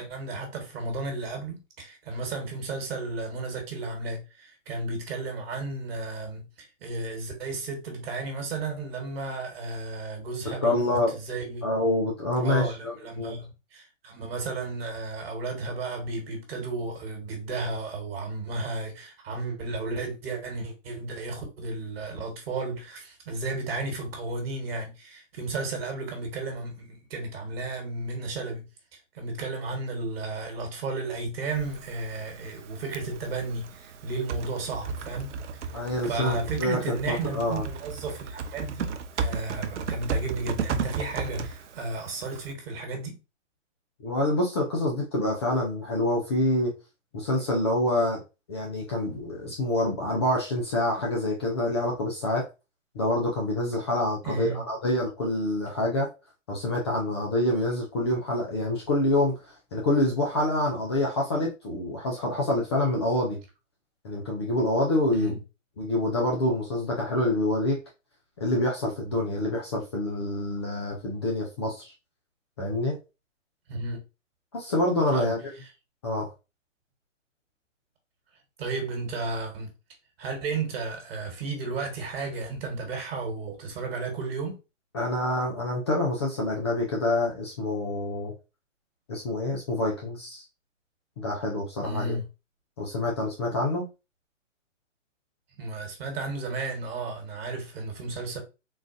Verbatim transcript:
كمان ده حتى في رمضان اللي قبله كان مثلا في مسلسل منى زكي اللي عاملاه، كان بيتكلم عن آم، آه، ازاي الست بتعاني مثلا لما آه، جوزها بيموت، بتطلق ازاي او بت... اه اه ماشي. لما لما لما مثلا آه، اولادها بقى بي- بيبتدوا جدها او عمها، عم الاولاد يعني يبدا ياخد ال- الاطفال، ازاي بتعاني في القوانين يعني. في مسلسل قبله كان بيتكلم عن- كانت عاملاه منة شلبي، كان بيتكلم عن ال- الاطفال الايتام آه، آه، وفكرة التبني، ليه الموضوع صعب، فاهم؟ هي الفيلم ده ففكرة إن كانت إحنا فترة اه نوظف الحاجات دي آه، كانت بتعجبني جدا. أنت في حاجة آه، أثرت فيك في الحاجات دي؟ وهل- بص القصص دي بتبقى فعلا حلوة. وفي مسلسل اللي هو يعني كان اسمه أربعة وعشرين ساعة حاجة زي كده، ليه علاقة بالساعات. ده برضه كان بينزل حلقة عن قضية، عن مم. قضية لكل حاجة. لو سمعت عن قضية بينزل كل يوم حلقة، يعني مش كل يوم، يعني كل أسبوع حلقة عن قضية حصلت وحصل حصلت فعلا من القواضي. يعني كان بيجيبوا القواضي وي- مم. ويجيبوا ده. برضه المسلسل ده كان حلو، اللي بيوريك إيه اللي بيحصل في الدنيا، إيه اللي بيحصل في ال- في الدنيا في مصر. فاهمني؟ مم. بس برضه انا فاهم. يعني اه طيب أنت، هل أنت آه، في دلوقتي حاجة أنت متابعها وبتتفرج عليها كل يوم؟ انا انا متابع مسلسل اجنبي كده اسمه اسمه ايه اسمه فايكنجز. ده حلو بصراحة عليه. مم. لو سمعت انا سمعت عنه. ما سمعت عنه زمان، اه انا عارف انه في مسلسل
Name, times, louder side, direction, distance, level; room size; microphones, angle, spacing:
voice 1, 0.0-11.6 12.4-28.6 29.1-35.3 36.0-43.2 54.2-54.6 65.1-65.4 73.7-74.0 75.1-75.3 78.6-79.7 80.2-84.6 91.8-92.2 95.6-98.4, right 3 dB, 50° right, 1.5 m, -33 dB
voice 2, 10.4-11.2 11.6-13.3 35.7-37.6 44.0-46.7 47.1-48.2 48.5-52.4 52.9-56.1 56.5-63.4 64.0-65.3 65.8-67.8 68.4-71.9 72.6-73.0 74.5-75.5 76.0-76.3 84.9-88.3 89.1-90.4 91.2-92.1 92.8-93.9, left 1 dB, 20° left, 0.4 m, -27 dB
Typing, 31.5-42.5, right 5 dB, 65° right, 0.6 m, -35 dB
3.8 x 2.4 x 2.5 m
hypercardioid pair, 140°, 38 cm